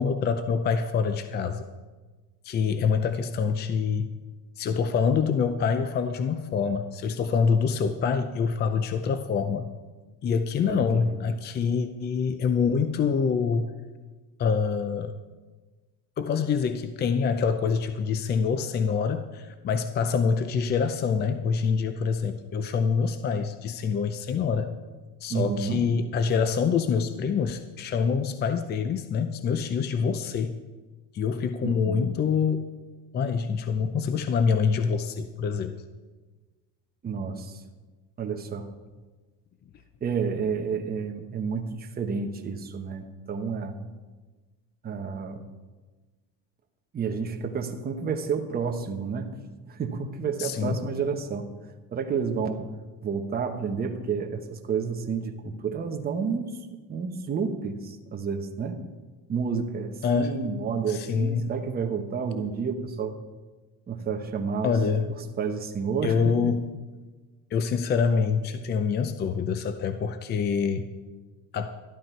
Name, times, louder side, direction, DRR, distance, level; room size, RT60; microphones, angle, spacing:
voice 1, 0.0-1.7 2.4-4.1 4.6-9.7 10.2-13.7 14.4-15.1 16.2-24.7 25.2-30.6 31.1-32.7 33.1-35.7 50.4-50.8 60.0-60.4 60.9-61.5 64.6-65.1 66.0-66.6 67.5-70.9 71.5-71.8, left 6 dB, 25° left, 9 dB, 0.5 m, -26 dB
voice 2, 10.6-11.2 25.3-25.8 31.6-32.1 37.0-37.6 38.2-38.7 40.0-43.8 44.8-45.4 46.9-49.3 49.6-51.5 51.9-52.6 53.0-56.5 56.9-58.8 59.3-63.2 63.9-64.7 65.4-66.5, right 5 dB, 25° right, 4 dB, 1.1 m, -30 dB
13.0 x 12.5 x 4.5 m, 1.3 s
cardioid pair, 150°, 38 cm